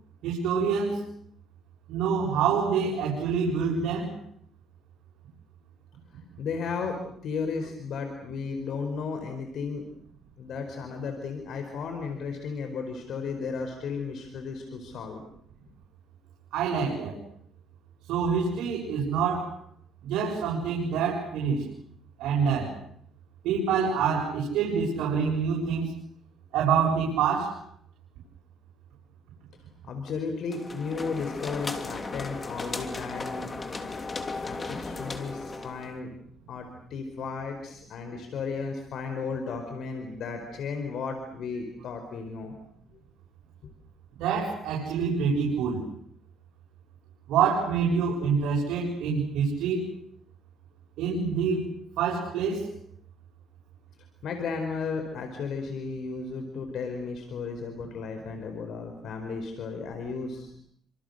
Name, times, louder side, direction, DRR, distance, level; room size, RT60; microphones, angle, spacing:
voice 1, 0.2-1.0 1.9-4.1 16.5-17.2 18.1-19.5 20.0-21.6 22.2-22.7 23.4-25.9 26.5-27.6 44.2-45.8 47.3-49.9 51.0-52.7, right 6 dB, 90° right, -2 dB, 7.2 m, -26 dB
voice 2, 6.4-9.8 10.4-15.2 29.9-33.5 34.4-36.1 36.5-42.5 43.6-43.7 54.2-60.5, left 5 dB, 65° left, 5 dB, 4.6 m, -34 dB
sound 1, 30.5-36.0, left 3 dB, 25° left, 3.0 m, -36 dB
29.0 x 26.5 x 6.7 m, 0.66 s
cardioid pair, 120°, 0 cm